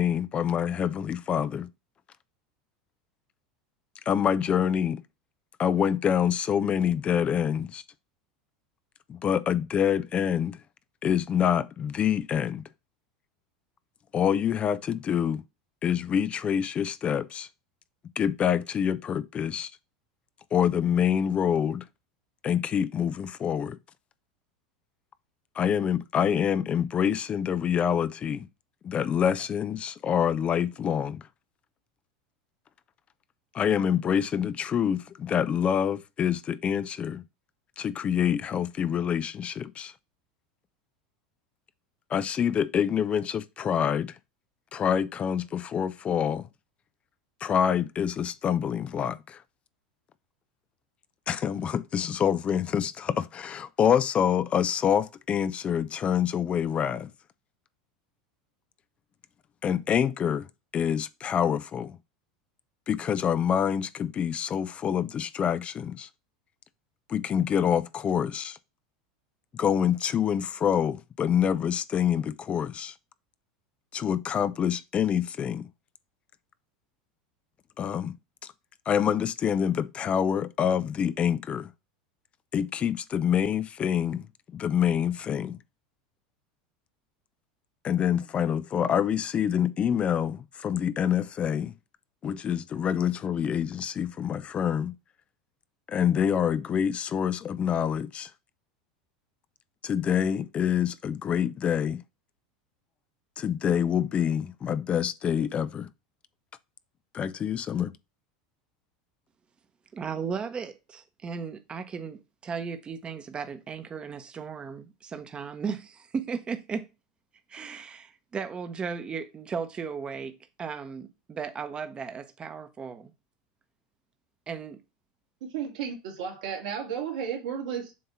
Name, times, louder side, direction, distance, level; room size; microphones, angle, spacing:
voice 1, 0.0-1.7 4.1-5.0 5.6-7.8 9.1-10.6 11.0-12.6 14.1-15.4 15.8-17.5 18.2-19.7 20.5-21.8 22.4-23.8 25.6-28.5 28.8-31.2 33.5-37.2 37.8-39.9 42.1-44.2 44.7-46.5 47.4-49.4 51.3-57.1 59.6-60.5 60.7-62.0 62.9-66.1 67.1-68.6 69.5-72.9 73.9-75.7 77.8-78.1 78.9-81.7 82.5-84.3 84.5-85.6 87.8-91.7 92.2-95.0 95.9-98.3 99.8-102.0 103.4-105.9 107.1-107.9, left 8 dB, 30° left, 0.5 m, -26 dB
voice 2, 109.9-116.8 117.5-123.1 124.5-124.8, right 6 dB, 25° right, 0.9 m, -36 dB
voice 3, 125.4-127.9, right 7 dB, 75° right, 2.1 m, -33 dB
7.5 x 2.8 x 5.5 m
hypercardioid pair, 100°, 4 cm